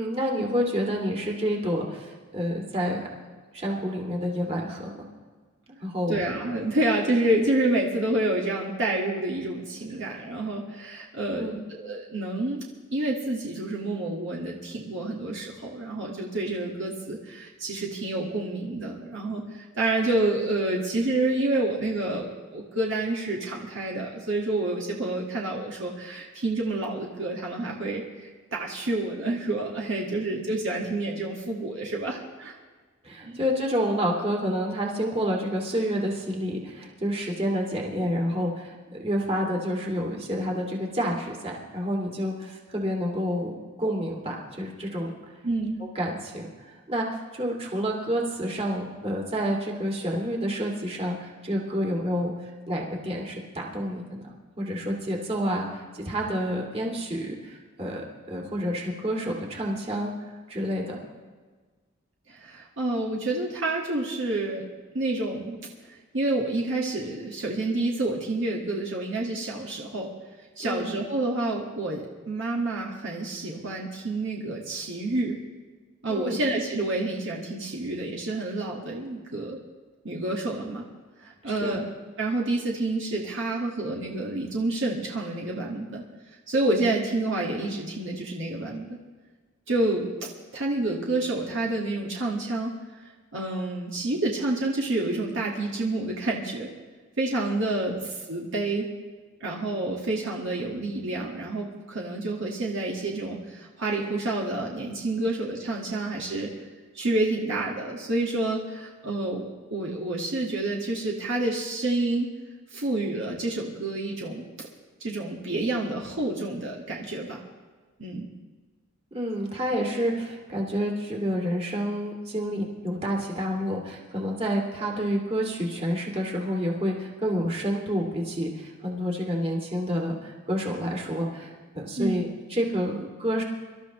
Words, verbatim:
嗯，那你会觉得你是这朵，呃，在山谷里面的野百合吗？然后对啊，对啊，就是就是每次都会有这样带入的一种情感，然后，呃嗯。呃，能因为自己就是默默无闻地挺过很多时候，然后就对这个歌词其实挺有共鸣的。然后当然就呃，其实因为我那个我歌单是敞开的，所以说我有些朋友看到我说听这么老的歌，他们还会打趣我呢，说：“嘿，就是就喜欢听点这种复古的是吧？”就这种老歌，可能它经过了这个岁月的洗礼，就是时间的检验，然后，呃，越发地就是有一些它的这个价值在，然后你就特别能够共鸣吧，就是这种这种嗯。感情。那就除了歌词上，呃，在这个旋律的设计上，这个歌有没有哪个点是打动你的呢？或者说节奏啊，吉他的编曲，呃呃，或者是歌手的唱腔之类的？呃，我觉得它就是那种因为我一开始首先第一次我听这个歌的时候应该是小时候。小时嗯。候的话，我妈妈很喜欢听那个齐豫。啊，我现在嗯。其实我也挺喜欢听齐豫的，也是很老的一个女歌手了嘛。呃，是。然后第一次听是她和那个李宗盛唱的那个版本，所以我现在听的话也一直听的就是那个版本。就他那个歌手，他的那种唱腔嗯，齐豫的唱腔就是有一种大地之母的感觉，非常地慈悲，然后非常地有力量，然后可能就和现在一些这种花里胡哨的年轻歌手的唱腔还是区别挺大的。所以说，呃，我我是觉得就是她的声音赋予了这首歌一种这种别样的厚重的感觉吧，嗯。嗯，她也是感觉这个人生经历有大起大落，可能在她对于歌曲诠释的时候也会更有深度，比起很多这个年轻的歌手来说。呃，所嗯。以这个歌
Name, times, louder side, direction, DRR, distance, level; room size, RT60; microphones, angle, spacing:
voice 1, 0.0-3.0 3.5-5.0 5.8-6.2 11.3-11.6 33.0-45.1 45.8-47.1 47.3-52.3 52.7-60.1 60.5-61.0 70.6-70.9 76.1-76.4 81.5-81.8 97.9-98.0 119.1-133.4, equal, 30° right, -1 dB, 2.5 m, -29 dB
voice 2, 6.1-12.7 12.9-32.6 33.2-33.4 45.4-45.8 62.3-64.7 64.9-65.6 65.8-70.1 70.6-75.4 76.0-79.6 80.0-80.8 81.2-81.9 82.2-86.0 86.5-89.0 89.7-92.7 93.0-96.7 97.2-98.9 99.4-106.5 106.9-112.3 112.7-114.7 115.0-117.4 118.0-118.3 132.0-132.3, right 2 dB, 65° right, -2 dB, 1.8 m, -28 dB
25.0 x 13.0 x 3.1 m, 1.4 s
head